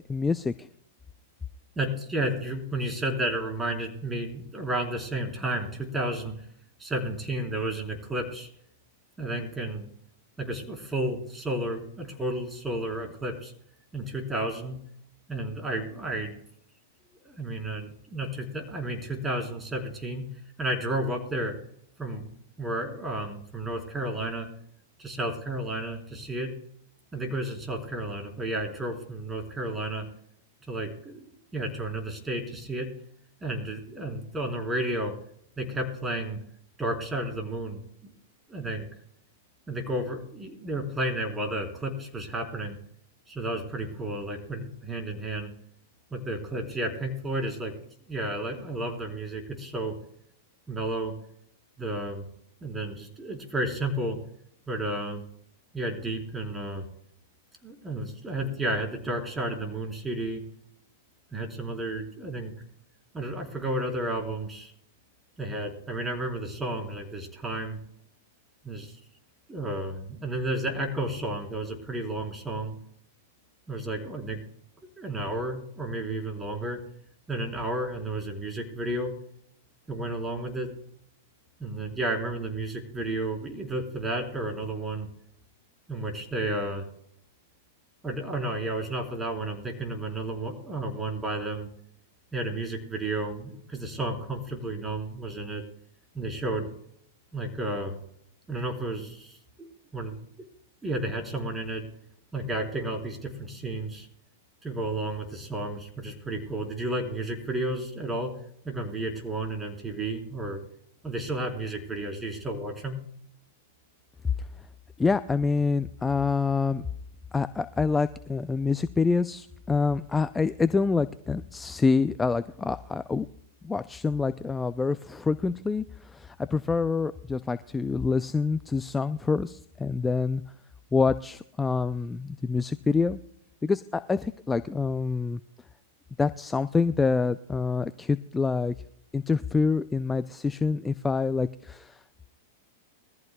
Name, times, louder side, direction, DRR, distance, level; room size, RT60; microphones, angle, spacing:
voice 1, 0.1-0.7 115.0-116.8 117.3-123.3 123.6-130.4 130.9-133.2 133.6-135.4 136.2-138.8 139.1-142.0, left 4 dB, 10° left, 12 dB, 0.4 m, -26 dB
voice 2, 1.8-6.3 6.8-8.5 9.2-9.9 10.4-13.5 13.9-14.8 15.3-16.4 17.2-20.3 20.6-21.5 22.0-22.3 22.6-24.5 25.0-26.5 27.1-30.1 30.7-31.3 31.5-32.9 33.4-35.1 35.6-36.4 36.8-38.1 38.5-38.9 39.7-42.8 43.3-45.5 46.1-47.8 48.1-50.0 50.7-51.1 51.8-52.3 52.6-54.2 54.7-55.2 55.7-56.8 57.6-60.4 61.3-62.5 63.1-64.7 65.4-67.8 68.6-68.9 69.5-72.7 73.7-74.4 75.0-76.8 77.3-79.1 79.9-80.7 81.6-85.1 85.9-86.9 88.0-91.7 92.3-95.6 96.1-96.7 97.3-98.0 98.5-100.2 100.8-101.9 102.3-104.1 104.6-108.3 108.6-110.6 111.0-113.0, right 1 dB, 15° right, 1 dB, 4.0 m, -32 dB
22.5 x 14.5 x 2.3 m, 0.69 s
hypercardioid pair, 120°, 0 cm